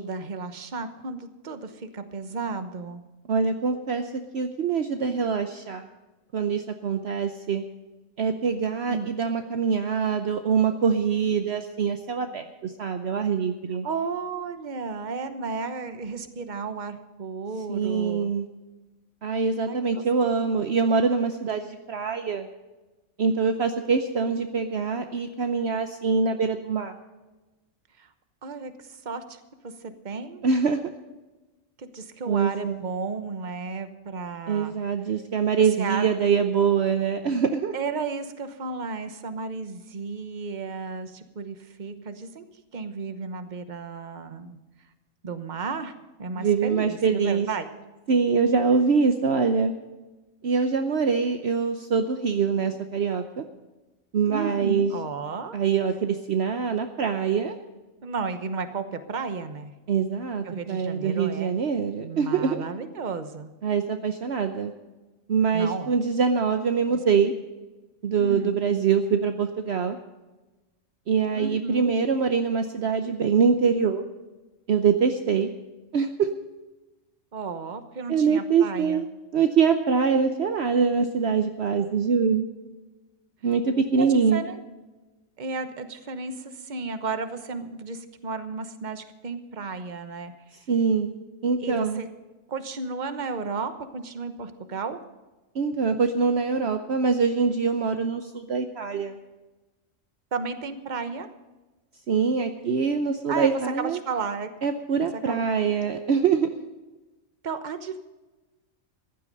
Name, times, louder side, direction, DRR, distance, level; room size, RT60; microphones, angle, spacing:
voice 1, 0.0-3.0 8.9-9.1 13.8-18.3 19.7-20.4 28.0-28.1 28.4-30.4 31.8-34.7 35.6-36.1 37.7-42.4 42.7-44.6 45.2-47.7 54.3-55.6 58.0-59.7 60.4-61.5 62.0-63.5 65.5-65.9 67.1-67.3 68.2-68.5 71.3-71.9 77.3-79.0 84.0-84.6 85.4-90.3 91.6-92.1 92.5-95.0 100.3-101.3 103.3-103.5 103.8-104.5 105.3-105.5 107.4-108.0, right 4 dB, 35° right, 9 dB, 1.1 m, -33 dB
voice 2, 3.3-5.9 6.3-7.6 8.2-13.9 17.7-18.5 19.2-22.5 23.2-27.0 30.4-30.8 32.3-32.8 34.5-37.7 46.3-47.5 48.1-49.7 50.4-53.4 54.1-54.9 55.5-57.6 59.9-62.6 63.6-64.7 65.3-67.3 68.0-70.0 71.1-74.0 74.7-75.5 75.9-76.3 78.1-79.1 79.3-82.5 83.4-84.4 90.7-91.1 91.4-92.0 95.5-99.2 102.1-104.0 104.6-106.6, right 5 dB, 55° right, 6 dB, 1.0 m, -24 dB
15.0 x 12.0 x 5.3 m, 1.1 s
omnidirectional pair, 1.4 m